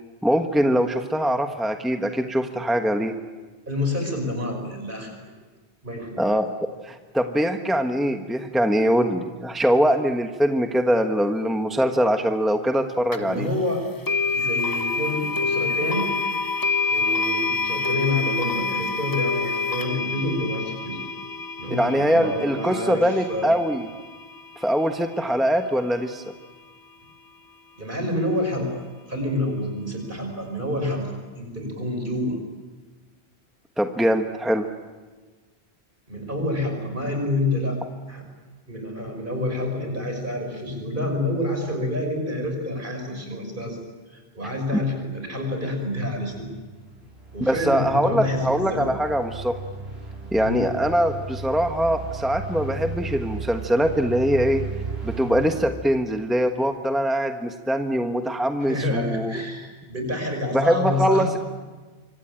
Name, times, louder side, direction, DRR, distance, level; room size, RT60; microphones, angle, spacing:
voice 1, 0.2-3.1 6.2-6.5 6.8-13.5 21.7-23.9 24.6-26.2 33.8-34.7 47.4-49.6 50.3-54.6 55.0-59.4 60.5-61.4, equal, ahead, 5 dB, 1.3 m, -22 dB
voice 2, 3.7-5.1 5.8-6.2 13.2-13.9 14.3-16.1 16.9-21.0 21.6-23.5 27.8-28.8 29.1-32.4 36.1-37.8 38.1-38.2 38.7-43.8 44.1-46.5 47.3-48.9 50.3-50.6 58.6-61.3, left 1 dB, 50° right, 4 dB, 6.3 m, -28 dB
sound 1, 13.1-13.2 14.1-25.0, left 4 dB, 20° left, 0.8 m, -27 dB
sound 2, 46.2-55.5, right 4 dB, 70° right, 6.3 m, -35 dB
25.5 x 25.5 x 9.0 m, 1.3 s
omnidirectional pair, 1.1 m